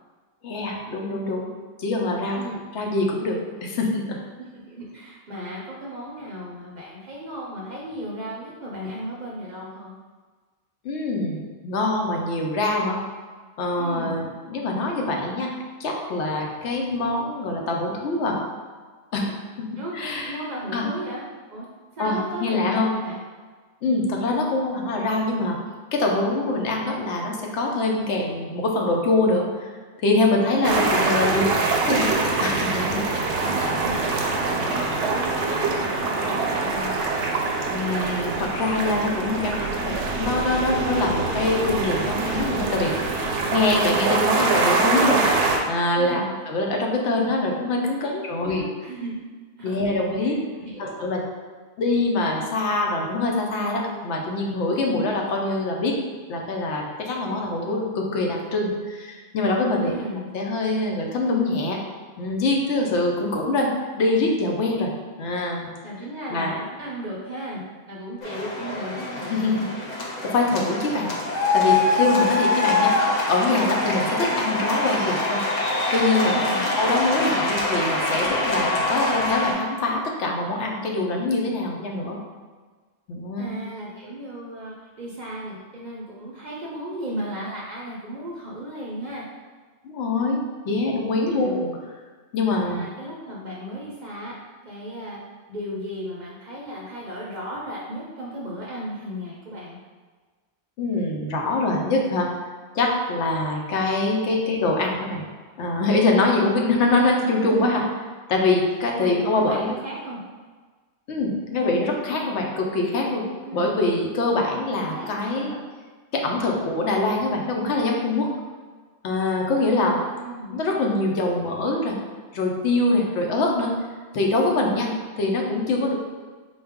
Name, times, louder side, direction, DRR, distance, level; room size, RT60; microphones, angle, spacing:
voice 1, 0.4-1.5 1.8-2.4 2.7-4.2 10.8-13.0 13.6-15.5 15.8-18.4 19.1-19.3 20.0-20.4 20.7-20.9 22.0-22.9 23.8-25.6 25.9-29.8 30.0-31.4 31.8-32.1 32.4-33.0 33.4-33.5 37.7-42.9 43.5-45.2 45.7-48.6 49.6-50.4 50.8-51.2 51.8-55.9 56.3-60.0 60.3-61.8 62.2-63.7 64.0-64.9 65.2-65.7 66.3-66.5 69.3-69.5 70.2-71.1 71.5-75.4 75.9-76.3 76.8-82.2 83.1-83.5 89.8-91.7 92.3-92.8 100.8-102.3 102.7-105.2 105.6-107.8 108.3-109.7 111.1-113.3 113.5-115.6 116.1-118.3 119.0-120.0 120.5-122.0 122.3-123.7 124.1-125.9, left 2 dB, 75° left, 1 dB, 0.9 m, -24 dB
voice 2, 4.4-10.0 13.8-14.2 19.7-19.9 20.2-21.7 22.0-23.2 30.4-31.7 33.5-34.0 34.6-36.9 46.0-46.4 48.0-48.1 48.4-49.2 49.6-51.0 59.8-60.3 65.8-67.6 67.9-69.3 76.2-76.7 83.4-89.2 91.2-91.5 92.6-94.3 94.6-95.2 95.5-99.8 107.5-107.7 109.0-110.2 113.4-113.8 114.9-115.6 119.6-120.6, right 1 dB, 50° right, -5 dB, 0.6 m, -35 dB
sound 1, 30.6-45.6, right 3 dB, 80° right, 0.9 m, -24 dB
sound 2, 68.2-79.5, left 2 dB, 50° left, 0.6 m, -24 dB
4.0 x 2.3 x 3.5 m, 1.4 s
omnidirectional pair, 1.2 m